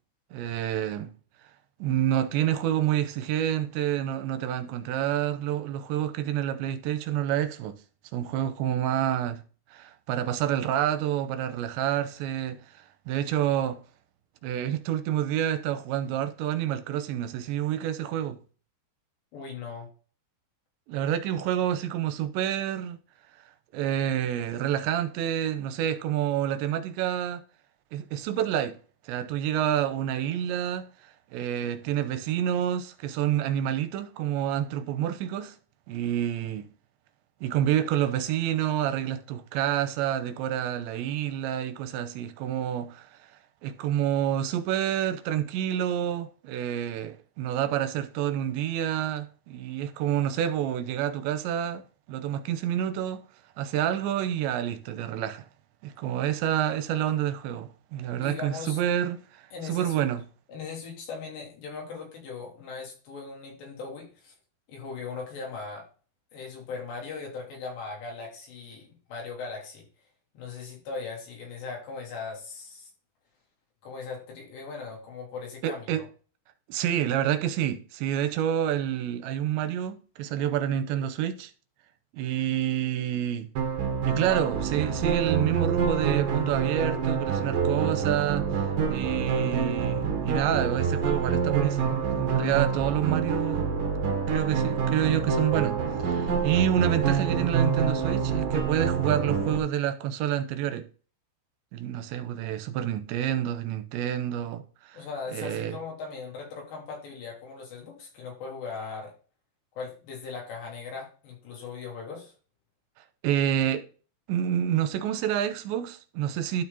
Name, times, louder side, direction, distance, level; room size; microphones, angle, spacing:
voice 1, 0.3-1.1 1.8-7.8 8.1-9.4 9.7-12.7 13.1-13.8 14.4-18.4 20.9-23.0 23.7-27.4 27.9-28.8 29.1-30.9 31.3-35.6 35.9-36.7 37.4-43.1 43.6-51.8 52.1-53.2 53.6-55.5 55.8-60.2 75.6-76.0 76.7-81.5 82.1-83.5 84.0-93.7 94.3-100.9 101.7-105.0 105.3-105.8 113.2-113.9 114.3-116.6, right 10 dB, 80° right, 3.0 m, -28 dB
voice 2, 19.3-19.9 58.2-58.8 59.5-60.1 60.5-64.3 64.7-65.9 66.3-69.8 70.3-72.9 73.8-75.9 104.9-109.1 109.8-112.3, left 4 dB, 70° left, 5.3 m, -39 dB
sound 1, 83.6-99.6, right 6 dB, 60° right, 2.6 m, -27 dB
12.5 x 4.8 x 4.1 m
omnidirectional pair, 5.2 m